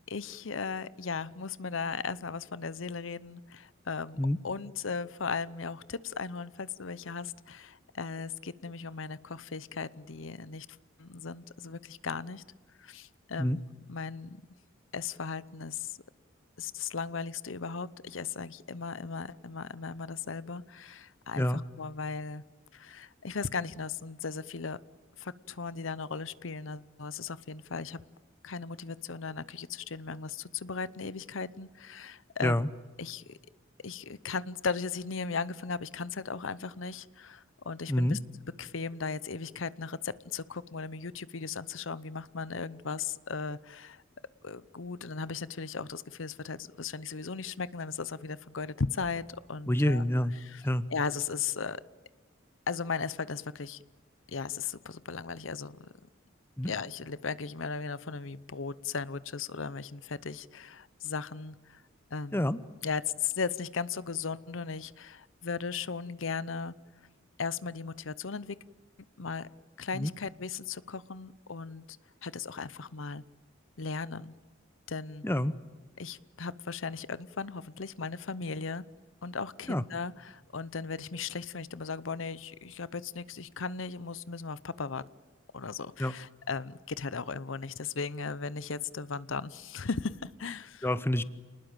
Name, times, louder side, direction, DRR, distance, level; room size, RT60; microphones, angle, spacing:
voice 1, 0.1-4.2 4.4-10.7 11.0-12.4 12.8-13.6 13.9-14.4 14.9-16.0 16.6-22.4 22.7-24.8 25.2-28.0 28.4-32.7 33.0-33.4 33.8-38.2 38.6-44.0 44.4-50.0 50.4-50.6 50.9-51.8 52.7-53.8 54.3-55.9 56.7-61.8 62.1-62.4 62.8-66.7 67.4-68.6 69.2-69.5 69.8-71.8 72.2-73.2 73.8-74.3 74.9-75.2 76.0-78.8 79.2-85.0 85.5-90.9, left 5 dB, 75° left, 18 dB, 0.8 m, -37 dB
voice 2, 37.9-38.2 49.7-50.3 50.6-50.9 56.6-56.7 62.3-62.6 69.9-70.1 75.2-75.5 79.7-79.8 86.0-86.1 90.8-91.2, left 1 dB, 10° left, 15 dB, 0.8 m, -27 dB
29.0 x 20.0 x 9.0 m, 1.4 s
head